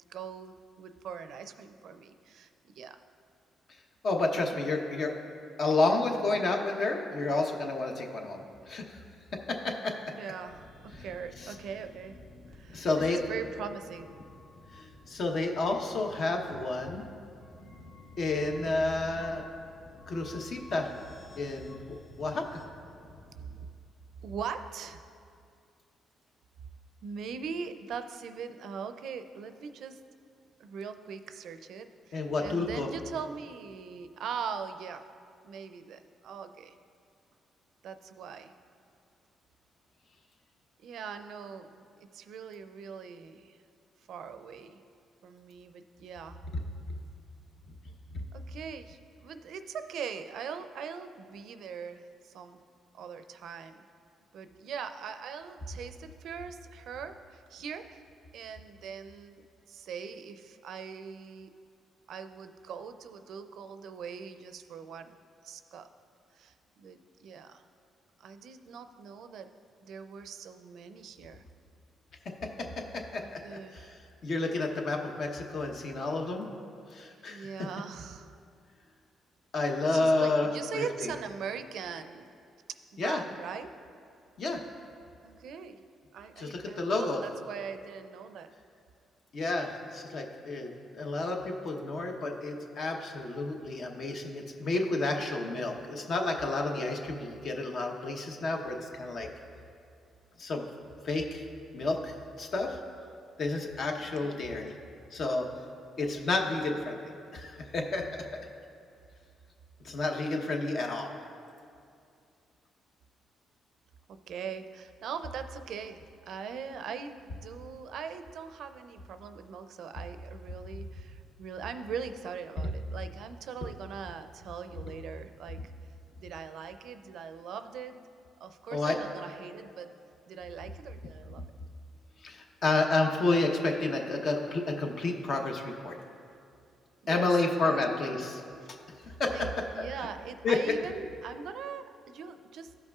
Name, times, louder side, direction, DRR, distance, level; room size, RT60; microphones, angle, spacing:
voice 1, 0.1-3.0 10.1-12.2 12.5-14.2 24.2-25.0 27.0-30.0 30.6-35.1 35.4-36.8 37.8-38.5 40.8-43.6 44.1-44.8 45.2-46.4 48.3-52.6 52.9-53.9 54.3-58.0 58.3-61.5 62.1-65.9 66.3-67.6 68.2-71.4 73.2-73.9 77.3-78.4 79.9-82.3 82.7-83.7 85.2-85.8 86.1-88.6 104.0-104.4 114.1-125.6 126.2-128.0 128.4-129.9 130.3-131.4 137.0-137.8 139.0-139.5 139.7-142.8, right 6 dB, 75° right, 10 dB, 0.4 m, -41 dB
voice 2, 4.0-5.1 5.6-9.0 9.5-10.1 11.4-11.5 12.7-13.2 14.7-17.0 18.2-19.4 20.1-20.9 21.4-22.6 32.1-32.9 48.1-48.2 72.6-73.9 74.2-76.5 76.9-77.5 79.5-81.1 83.0-83.2 84.4-84.6 86.4-87.2 89.3-99.3 100.4-100.6 101.0-101.4 101.7-102.8 103.4-104.7 105.1-105.5 106.0-107.0 107.3-108.0 109.8-111.2 128.7-129.0 132.2-136.0 137.1-138.4 138.7-138.8 139.2-139.3 140.4-140.6, left 2 dB, 60° left, 3 dB, 0.9 m, -30 dB
sound 1, 10.5-23.7, left 2 dB, 75° left, 1.1 m, -51 dB
14.5 x 5.5 x 2.3 m, 2.4 s
cardioid pair, 90°, 0 cm